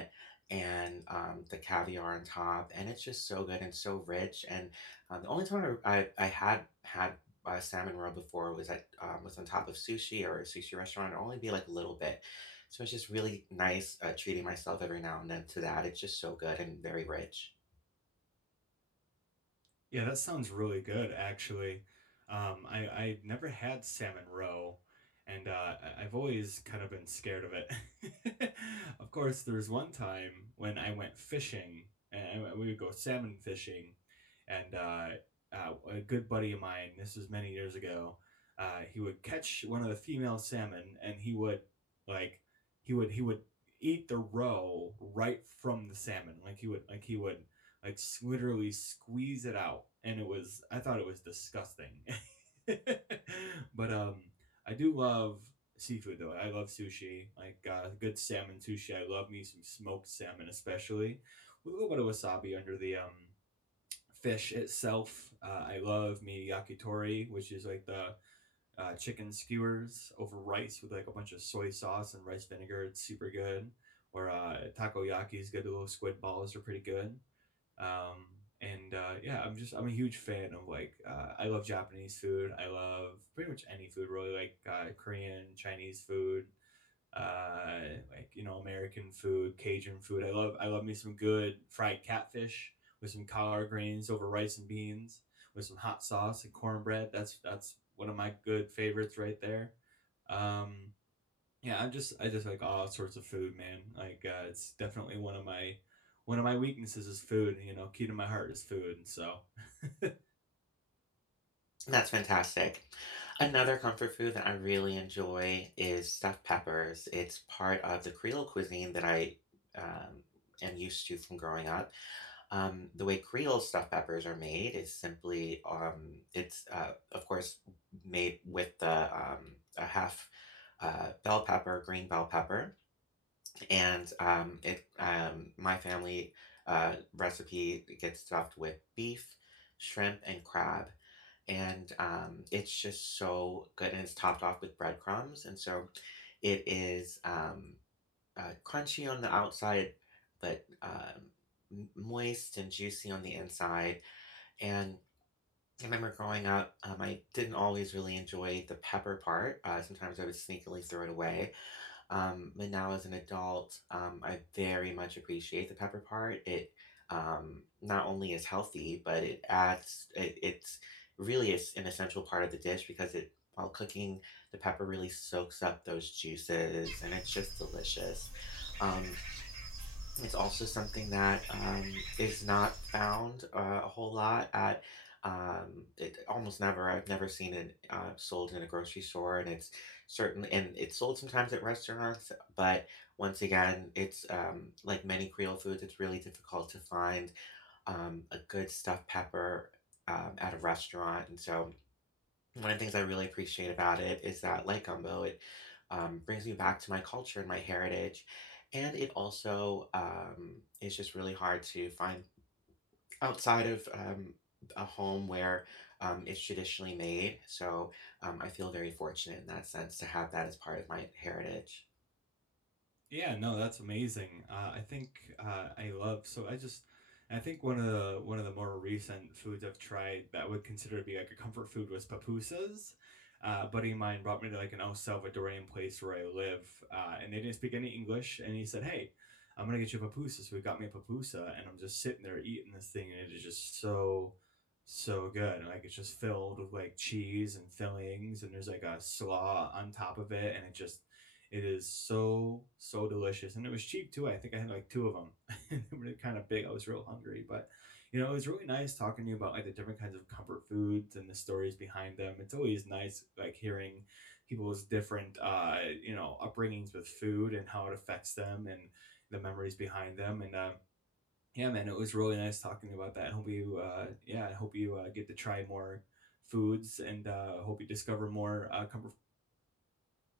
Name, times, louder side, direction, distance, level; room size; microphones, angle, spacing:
voice 1, 0.0-7.1 7.4-17.5 111.9-119.3 119.7-120.2 120.6-127.5 128.0-132.7 133.5-138.7 139.0-147.7 148.4-149.9 150.4-150.6 150.8-151.2 151.7-155.0 155.8-173.2 173.6-179.2 180.2-198.2 198.5-199.6 200.1-201.7 202.6-212.2 213.2-214.3 214.8-221.8, left 2 dB, 20° left, 0.3 m, -37 dB
voice 2, 19.9-21.8 22.3-24.7 25.3-31.8 32.1-35.2 35.5-38.1 38.6-41.6 42.1-42.3 42.9-43.4 43.8-52.3 52.7-53.0 53.3-54.3 54.7-55.5 55.8-63.3 64.2-68.1 68.8-73.7 74.1-77.2 77.8-86.5 87.1-92.7 93.0-97.7 98.0-99.7 100.3-100.9 101.6-105.7 106.3-110.1 223.1-244.3 244.9-270.8 271.5-276.0 276.5-279.1, right 1 dB, 40° right, 0.6 m, -39 dB
sound 1, 176.8-183.2, right 1 dB, 75° right, 0.8 m, -44 dB
2.4 x 2.2 x 3.0 m
head